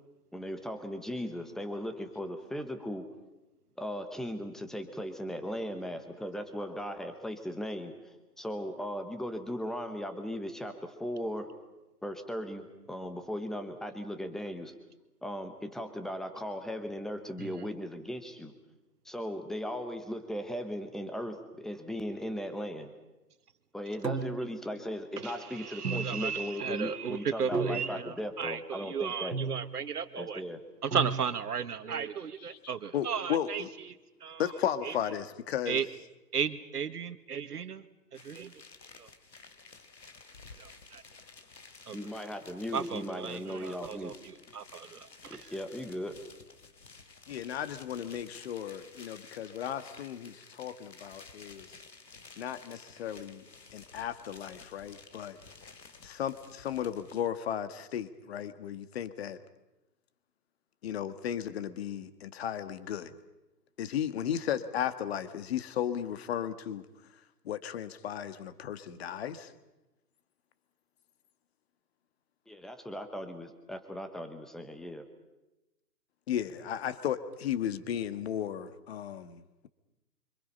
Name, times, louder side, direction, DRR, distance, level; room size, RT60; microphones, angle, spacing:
voice 1, 0.3-3.1 3.8-11.5 12.0-14.7 15.2-18.5 19.0-22.9 23.7-29.4 30.1-30.6 41.9-44.1 45.3-46.2 72.5-75.1, equal, ahead, 8 dB, 1.1 m, -37 dB
sound 1, 24.0-24.7 25.8-26.5 27.5-28.1 29.3-29.9 30.9-31.2, right 4 dB, 85° right, 2.2 m, -34 dB
voice 2, 25.2-30.4 30.8-34.4 34.8-35.0 35.7-35.9 36.3-37.8 38.1-38.6 39.0-39.1 40.6-41.0 41.9-42.0 42.7-45.5, right 7 dB, 65° right, 11 dB, 1.9 m, -35 dB
voice 3, 32.5-33.7 34.4-35.8 47.3-51.7 52.4-53.4 53.7-55.4 56.0-59.4 60.8-63.2 63.8-66.9 67.5-69.5 76.3-79.7, left 9 dB, 40° left, 11 dB, 1.8 m, -35 dB
sound 2, 38.1-57.3, left 4 dB, 85° left, 3.3 m, -53 dB
29.5 x 25.5 x 5.6 m, 1.0 s
hypercardioid pair, 145°, 50 cm